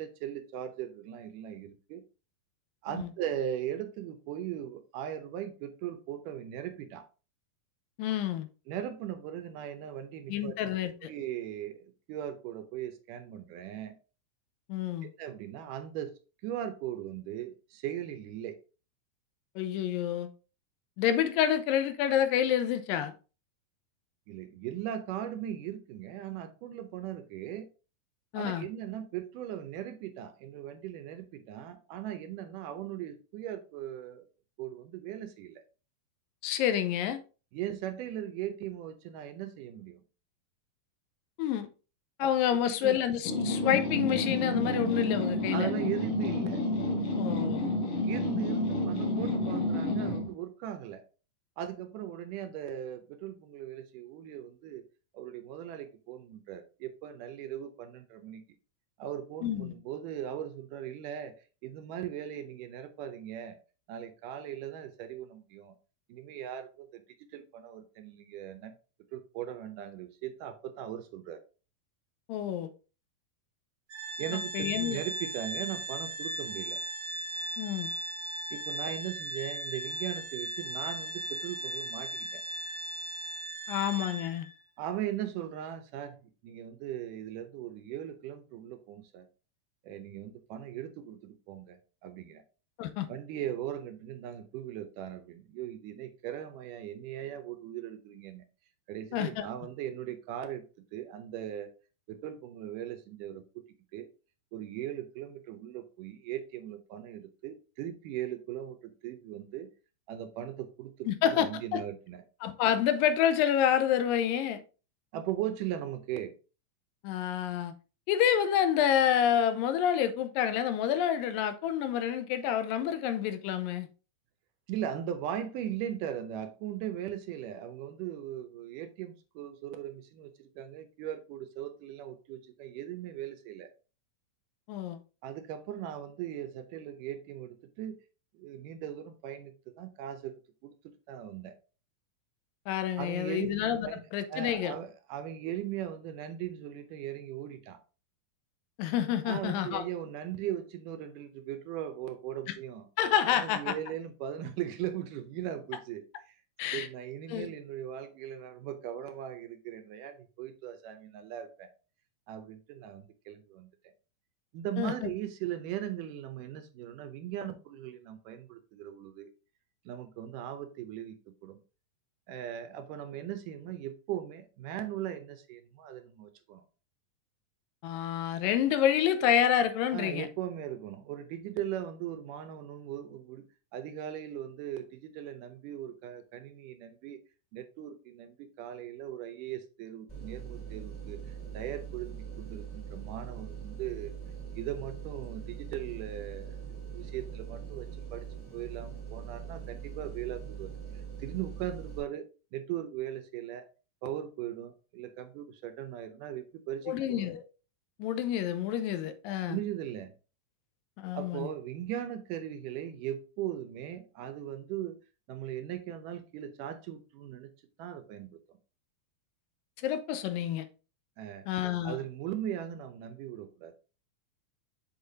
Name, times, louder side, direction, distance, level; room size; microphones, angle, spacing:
voice 1, 0.0-2.0 2.8-7.1 8.7-10.5 11.1-13.9 15.0-16.1 16.4-18.6 24.3-27.7 28.3-34.2 34.6-35.6 37.5-40.0 42.2-43.0 45.5-46.6 48.0-51.0 51.6-54.8 55.1-58.4 59.0-61.4 61.6-63.6 63.9-65.8 66.1-68.7 69.1-71.4 74.2-76.8 78.5-82.4 84.8-86.2 86.4-89.3 89.8-92.4 93.1-98.4 98.9-100.6 100.9-101.7 102.1-103.6 103.9-104.1 104.5-109.7 110.1-112.2 115.1-116.3 124.7-133.7 135.2-138.0 138.3-140.3 140.6-141.5 143.0-143.5 143.8-144.0 144.3-147.8 149.2-152.9 153.3-156.4 156.7-161.7 162.3-163.9 164.5-169.3 169.9-171.6 172.3-176.6 179.9-183.5 183.7-187.2 187.5-191.2 191.5-194.1 194.6-196.6 196.9-198.3 198.5-200.7 201.2-203.7 204.0-207.3 209.5-210.1 211.1-215.0 215.3-217.5 217.8-218.3 221.2-221.5 221.8-223.7, right 11 dB, 75° right, 2.1 m, -39 dB
voice 2, 8.0-8.5 10.3-11.1 14.7-15.1 19.6-20.3 21.0-23.1 28.3-28.6 36.4-37.2 41.4-41.7 42.2-45.7 47.2-47.6 59.4-59.8 72.3-72.7 74.3-75.0 77.6-77.9 83.7-84.5 92.8-93.1 99.1-99.4 111.1-111.8 112.4-114.6 117.0-117.7 118.1-123.9 134.7-135.0 142.7-144.7 148.8-149.8 152.5-152.6 153.0-153.7 156.6-156.9 157.3-157.5 164.8-165.1 177.8-180.3 206.9-207.4 208.0-209.6 211.0-211.5 219.8-220.7 221.5-222.0, left 10 dB, 85° left, 2.3 m, -28 dB
sound 1, 43.2-50.3, left 2 dB, 55° left, 2.1 m, -30 dB
Organ, 73.9-84.5, right 1 dB, 45° right, 1.3 m, -37 dB
sound 2, 190.1-202.0, right 8 dB, 15° left, 2.8 m, -42 dB
6.5 x 5.6 x 2.7 m
omnidirectional pair, 4.0 m